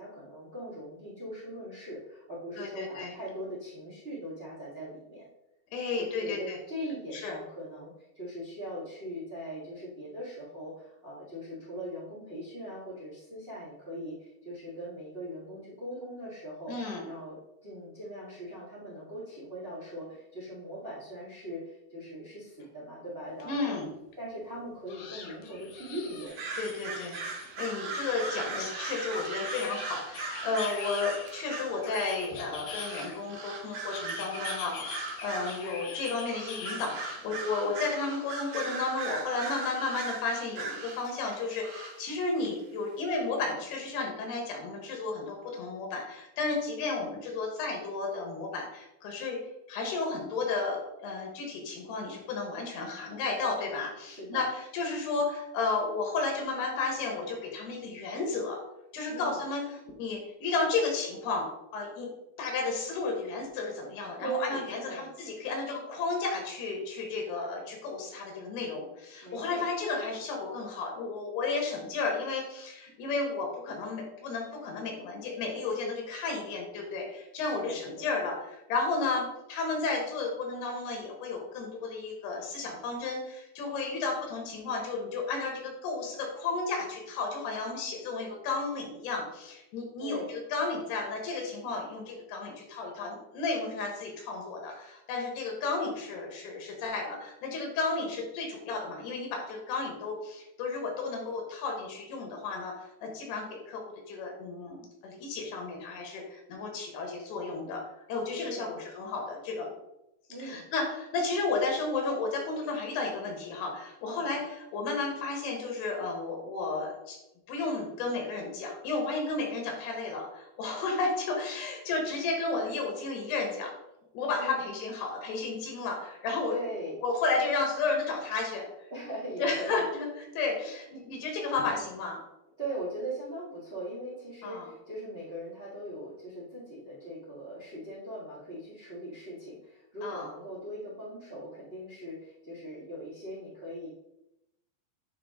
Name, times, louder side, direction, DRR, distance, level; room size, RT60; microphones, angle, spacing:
voice 1, 0.0-5.3 6.0-16.8 17.0-23.8 24.2-26.3 54.0-54.5 59.1-59.4 64.2-65.1 69.2-69.6 77.4-78.0 90.0-90.3 108.3-108.9 110.3-110.7 114.0-114.4 124.4-124.7 126.5-127.0 128.9-129.8 132.6-143.9, right 1 dB, 40° right, -6 dB, 0.8 m, -40 dB
voice 2, 2.6-3.1 5.7-6.6 7.1-7.4 16.7-17.1 23.5-23.9 26.6-49.4 49.7-58.6 58.9-62.1 62.4-107.8 108.1-109.7 110.4-114.4 114.7-117.2 117.5-123.8 124.1-126.6 127.0-128.9 129.4-130.1 130.3-132.2 134.4-134.7 140.0-140.3, left 3 dB, 85° left, 1 dB, 3.5 m, -33 dB
sound 1, 23.4-23.5 23.8-23.9 24.9-27.5 28.6-31.3 31.8-33.4 33.9-36.9, left 5 dB, 70° left, 2.0 m, -42 dB
sound 2, 26.3-31.9 32.6-35.7 36.2-42.1 42.5-42.6, right 3 dB, 80° right, 3.4 m, -38 dB
10.5 x 3.5 x 3.7 m, 0.89 s
omnidirectional pair, 4.5 m